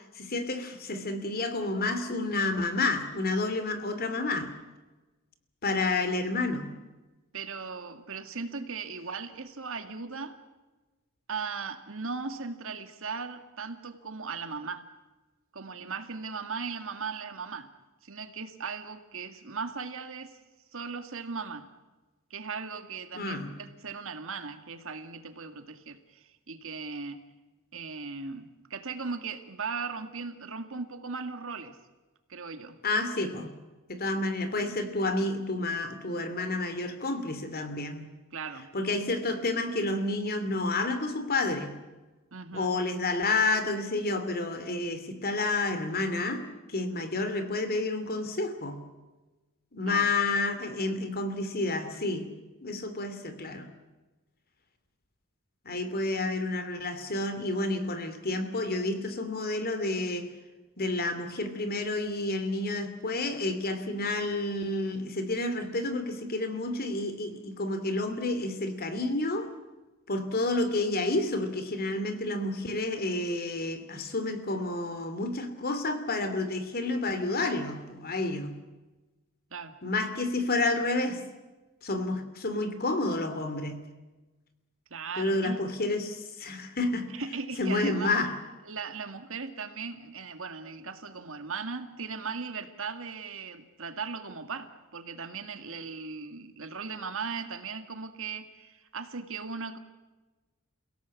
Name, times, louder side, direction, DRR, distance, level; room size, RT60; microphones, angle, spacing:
voice 1, 0.0-4.6 5.6-6.8 23.2-23.5 32.8-33.5 33.9-38.1 38.7-41.8 42.5-48.8 49.7-52.3 52.6-53.7 55.6-60.3 60.8-69.5 70.1-78.6 79.8-81.2 81.8-83.8 85.2-87.1 87.6-88.4, left 2 dB, 45° left, 10 dB, 2.8 m, -30 dB
voice 2, 7.3-10.4 11.3-14.8 15.5-17.7 18.0-20.4 20.7-21.7 22.3-27.2 27.7-31.8 32.3-32.8 38.3-38.7 42.3-42.7 49.9-50.1 79.5-79.7 84.9-85.6 87.1-88.2 88.7-99.8, right 5 dB, 65° right, 8 dB, 2.1 m, -38 dB
29.5 x 17.5 x 8.5 m, 1.2 s
head